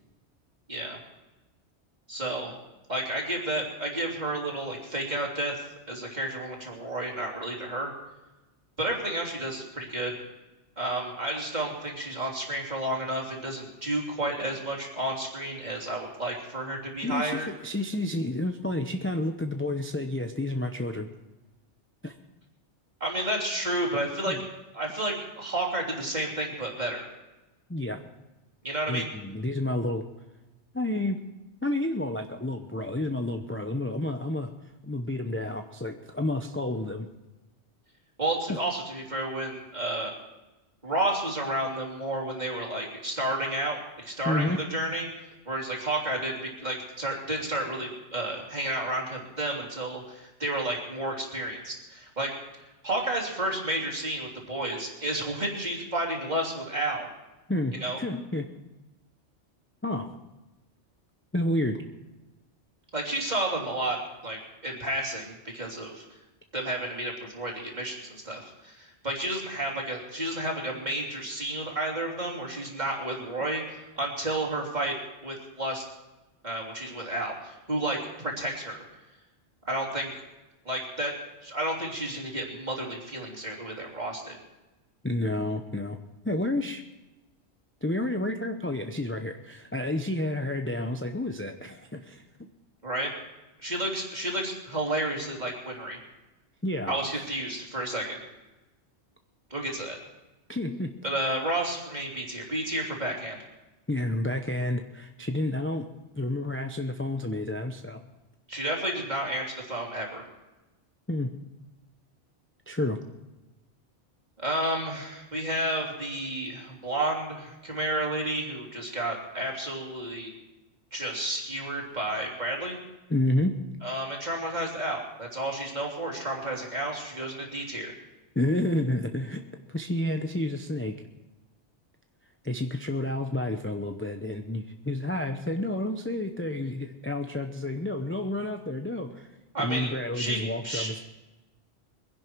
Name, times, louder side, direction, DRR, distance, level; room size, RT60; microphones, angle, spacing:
voice 1, 0.7-1.0 2.1-2.5 2.9-7.9 8.8-10.1 10.8-17.5 23.0-24.3 24.7-27.1 28.6-29.1 38.2-40.2 40.8-57.1 57.8-58.0 62.9-66.0 66.5-75.0 75.2-75.9 76.4-78.8 79.6-80.1 80.6-81.1 81.4-84.4 92.8-93.1 93.6-96.0 96.9-98.2 99.5-100.0 101.0-103.4 108.5-110.2 114.4-120.3 120.9-122.8 123.8-127.9 139.5-140.9, right 1 dB, 40° right, -2 dB, 3.3 m, -31 dB
voice 2, 17.0-21.1 22.0-22.1 24.3-24.4 27.7-28.0 28.9-30.1 30.7-31.3 31.6-34.5 34.8-37.1 44.2-44.6 57.5-58.5 59.8-60.1 61.3-61.8 85.0-86.0 86.2-86.8 87.8-92.5 96.6-97.3 100.5-100.9 103.9-105.9 106.1-108.0 111.1-111.3 112.7-113.0 123.1-123.6 128.4-131.0 132.4-139.3 139.6-141.0, left 1 dB, 15° left, 5 dB, 0.7 m, -30 dB
23.0 x 11.0 x 4.6 m, 1.1 s
omnidirectional pair, 1.2 m